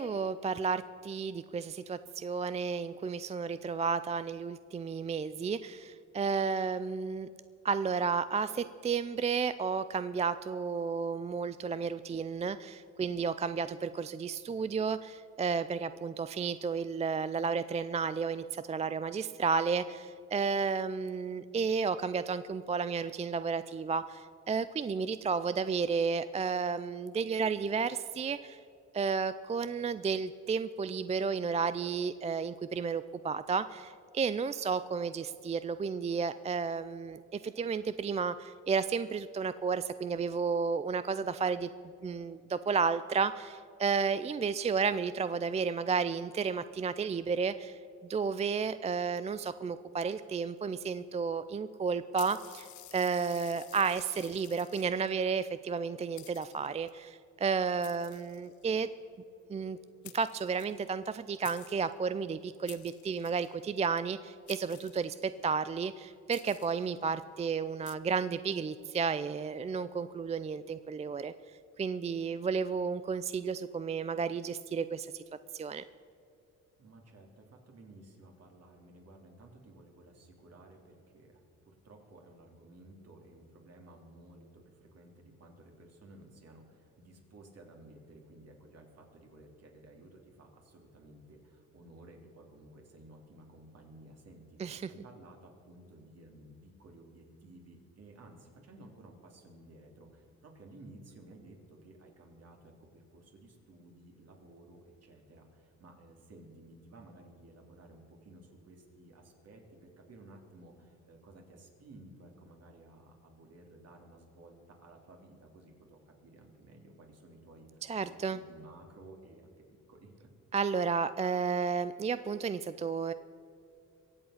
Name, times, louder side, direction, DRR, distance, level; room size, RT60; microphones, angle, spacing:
voice 1, 0.0-7.3 7.6-28.6 28.9-41.7 42.0-47.8 48.1-58.9 59.5-59.8 60.0-71.3 71.8-75.2 75.5-75.8 94.6-94.9 117.8-118.4 120.5-123.1, right 5 dB, 20° right, 13 dB, 0.3 m, -32 dB
sound 1, 52.2-55.1 55.8-55.9 56.2-56.9 57.8-58.8 59.8-59.9 60.0-61.1 61.4-61.9 62.7-63.5 64.5-65.4 66.3-66.9 67.8-68.0, left 15 dB, 70° left, 0.6 m, -52 dB
voice 2, 76.8-117.7 117.9-120.3, right 2 dB, 55° right, 1 dB, 3.1 m, -55 dB
23.0 x 7.8 x 5.8 m, 2.6 s
cardioid pair, 90°, 30 cm